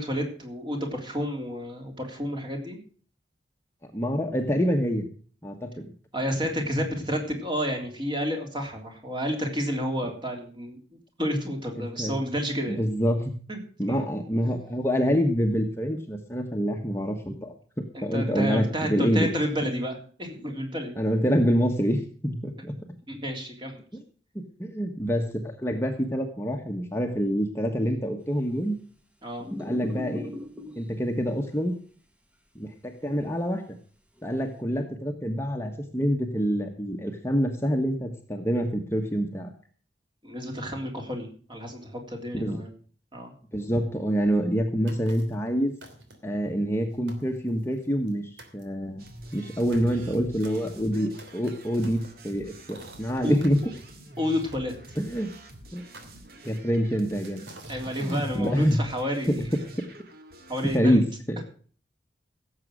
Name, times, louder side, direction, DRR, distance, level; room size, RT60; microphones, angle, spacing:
voice 1, 0.0-2.8 6.1-10.8 11.2-12.8 13.5-13.6 13.9-14.1 17.9-21.0 23.1-23.8 29.2-29.5 40.2-42.7 43.1-43.3 53.2-53.4 54.2-54.7 57.7-59.5 60.5-61.0, equal, 25° right, 2 dB, 3.3 m, -30 dB
voice 2, 3.9-5.1 5.4-5.9 11.8-12.2 12.7-13.3 13.8-19.3 21.0-22.7 24.3-28.8 29.6-30.4 30.8-31.7 32.5-33.8 34.2-39.5 42.3-42.6 43.5-45.7 46.2-49.0 49.3-53.6 55.0-55.3 55.7-55.8 56.4-57.5 58.0-58.8 60.7-61.4, equal, 15° left, 3 dB, 1.3 m, -26 dB
sound 1, 29.4-30.9 33.1-33.2, left 1 dB, 10° right, 1.3 m, -37 dB
sound 2, 44.9-45.4 45.8-46.4 46.8-46.9 47.1-48.1 48.4-48.6 49.2-53.6 54.5-55.4 55.9-56.7 57.2-58.3, right 2 dB, 80° right, 3.1 m, -49 dB
sound 3, 49.0-60.8, right 1 dB, 55° right, 2.2 m, -47 dB
16.5 x 7.6 x 6.3 m, 0.43 s
head